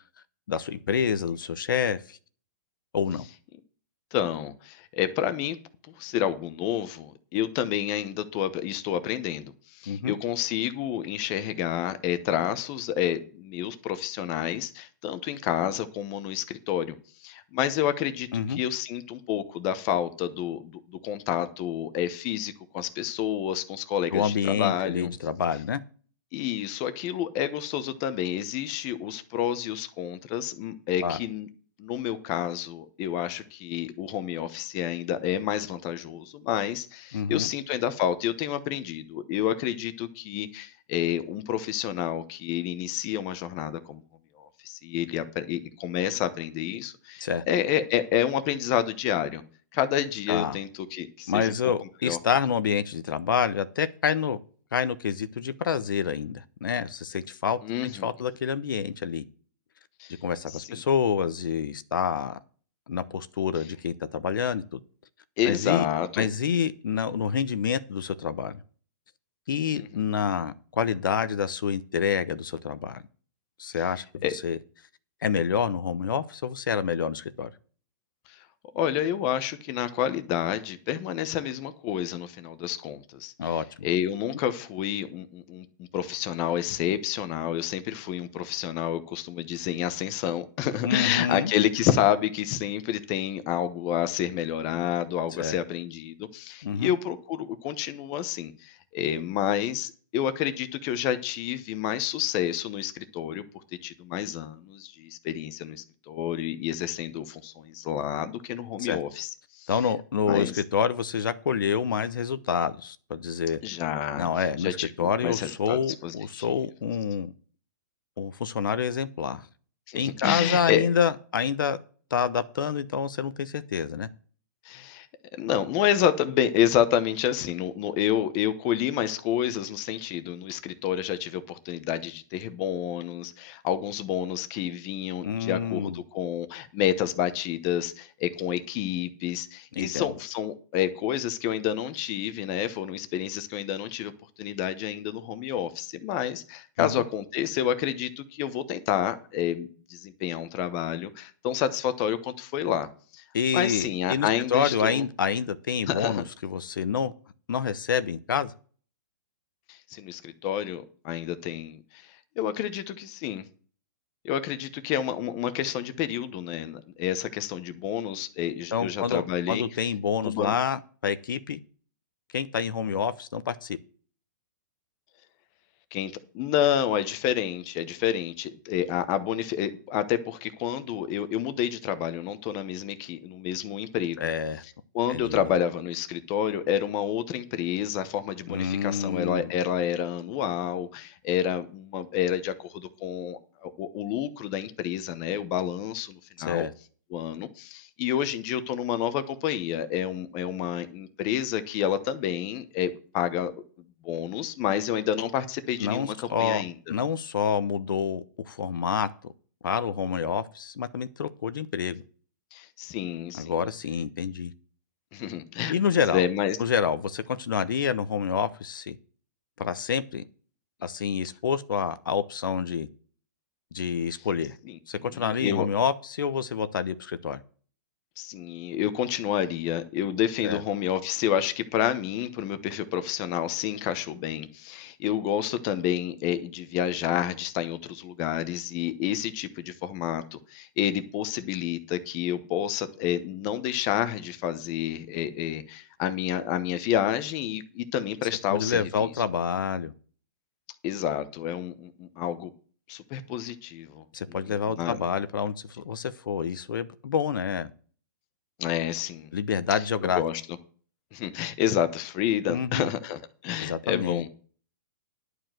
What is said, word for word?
Da sua empresa, do seu chefe, ou não? Então, eh, pra mim, p por ser algo novo, eu também ainda tô ap estou aprendendo. Eu Uhum. consigo enxergar, eh, traços, eh, meus profissionais, tanto em casa como no escritório. Mas eu acredito que Uhum. eu sinto um pouco da falta do do do contato, eh, físico com as pessoas, com os Do colegas de ambiente ali trabalho. de trabalho, né? Isso, aquilo é gostoso também. Existe os prós e os contras, hum, é Claro. que no meu caso, eu acho que o home office ainda é mais vantajoso, mas eu Uhum. sinto ainda falta e eu tenho aprendido. Eu acredito que, eh, um profissional que ele inicia uma jornada como home office e ele apre e começa a aprender isso, Certo. é é é um aprendizado diário. Cada dia eu Tá. tento que que seja um Mas pouco o melhor. estar no ambiente de trabalho até cai no cai no quesito de prazer ainda, né. Você sente falta sente Uhum. falta daquele ambiente ali, de conversar com as Sim. pessoas, de estar na postura de quem tá trabalhando e tudo. Mas e Exato. mas e na no rendimento do seu trabalho? E Uhum. na qualidade da sua entrega do seu trabalho? Você acha que É você é melhor no home office ou você era melhor no escritório? Olha, eu acho que na qualidade permanece a mesma coisa no final das contas. Ótimo. Eh, eu nunca fui um um um um profissional excepcional, eu sempre fui um profissional, eu costumo dizer, em ascensão. Uhum. Aquele que sabe que sempre tem algo a ser melhorado, algo a ser Certo. aprendido, e eu Uhum. procuro eu continuo assim. Eh, mas eu acredito que eu já tive mais sucesso no escritório, por ter tido mais anos de experiência no escritório e exercendo funções lá, do que no home Certo. office. Então no no Mas escritório você já colheu mais resultados, pra dizer: Já, "Não, é, no já tive escritório eu mais resultados sou eu sou positivos. um um funcionário exemplar". Em casa É ainda ainda tá adaptando, então você não tem certeza, né? Eh, não, não é exata bem exatamente assim, no no eu eu colhi mais coisas no sentido, no escritório eu já tive a oportunidade de ter bônus, alguns bônus que vinham de Hum. acordo com metas batidas, eh, com equipes, e são Entendo. são, eh, coisas que eu ainda não tive, né, foram experiências que eu ainda não tive oportunidade ainda no home office, mas, caso Uhum. aconteça, eu acredito que eu vou tentar, eh, desempenhar um trabalho tão satisfatório quanto foi lá. Mas E sim, a e no ainda escritório ain estou ainda tem bônus que você não não recebe em casa? Se no escritório ainda tem eu acredito que sim. Eu acredito que é uma uma uma questão de período, né, na essa questão de bônus, eh, j eu Então já quando quando trabalhei tem no bônus ban lá, pra equipe, quem tá em home office não participa? Quem tá não, é diferente, é diferente. Eh, a a bonifi eh, até porque quando eu eu mudei de trabalho, eu não tô na mesma equi no mesmo emprego. Certo, Quando eu entendi. trabalhava no escritório, era uma outra empresa, a forma de bonificação ela Hum. ela era anual, era uma era de acordo com o o lucro da empresa, né, o balanço no final Certo. do ano. E hoje em dia eu tô numa nova companhia, é um é uma empresa que ela também, eh, paga bônus, mas eu ainda não participei de Não nenhuma campanha só ainda. não só mudou o formato para o home office, mas também trocou de emprego. Sim, Agora sim. sim, entendi. E no Pois é, geral mas no geral, você continuaria no home office pra sempre, assim, exposto à à opção de de escolher? Sim, Você continuaria em home eu office ou você voltaria para o escritório? Sim, eu continuaria. Eu defendo o Certo. home office, eu acho que pra mim, para o meu perfil profissional, se encaixou bem. Eu gosto também, eh, de viajar, de estar em outros lugares e esse tipo de formato, ele possibilita que eu possa, eh, não deixar de fazer, eh eh, a minha a minha viagem e e também Você prestar o pode levar o serviço. trabalho. Exato, é um um um algo super positivo, Você pode um levar o uma trabalho pra onde você for você for, isso é bom, né. É, sim, Liberdade eu geográfica. gosto. Exato, freedom. Uhum, É exatamente. bom.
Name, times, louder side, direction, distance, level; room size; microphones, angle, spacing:
voice 1, 0.5-2.2 2.9-3.3 9.9-10.1 18.3-18.6 24.1-25.8 31.0-31.2 37.1-37.5 47.2-47.4 50.3-50.6 51.3-54.4 54.7-59.2 60.2-62.4 62.9-64.8 65.4-65.9 66.2-68.6 69.5-73.0 73.6-74.6 75.2-77.5 83.4-83.9 90.8-91.5 95.4-95.6 96.6-96.9 108.8-109.0 109.7-113.6 114.2-117.3 118.2-119.5 119.9-121.8 122.1-124.1 135.2-136.0 139.7-140.1 146.8-147.0 153.3-157.1 157.5-158.5 168.7-171.6 172.3-173.8 184.2-184.6 185.1-185.5 188.5-189.5 196.4-196.7 205.8-206.6 206.9-209.1 209.6-212.0 213.3-214.5 215.7-216.2 216.6-219.0 219.6-220.2 220.8-222.9 223.7-224.5 224.9-227.4 230.4-230.6 248.5-249.9 254.1-257.7 259.3-260.2 262.5-262.9 263.6-264.2, left 7 dB, 85° left, 0.9 m, -27 dB
voice 2, 4.1-5.6 6.0-17.0 17.2-25.1 26.3-31.5 31.8-44.0 44.4-49.4 49.7-51.5 52.0-52.2 57.6-58.1 60.0-60.2 60.5-60.8 65.4-66.3 69.7-69.9 74.2-74.3 78.3-78.4 78.7-83.3 83.8-103.4 103.8-109.3 109.6-109.7 110.3-110.6 113.6-114.3 114.6-116.5 119.9-120.8 124.6-125.1 125.3-144.1 144.4-152.9 153.1-153.2 153.5-155.0 155.8-156.2 159.7-162.0 162.4-163.4 164.2-169.6 170.2-170.5 175.9-184.2 184.9-196.7 197.1-203.5 204.0-206.7 212.5-213.5 215.1-215.7 216.1-216.6 224.6-224.8 225.1-225.7 228.2-249.1 250.8-252.5 252.9-255.0 258.6-259.3 260.0-260.4 261.1-264.3, left 11 dB, 25° left, 0.9 m, -29 dB
11.0 x 4.9 x 7.6 m
hypercardioid pair, 165°, 11 cm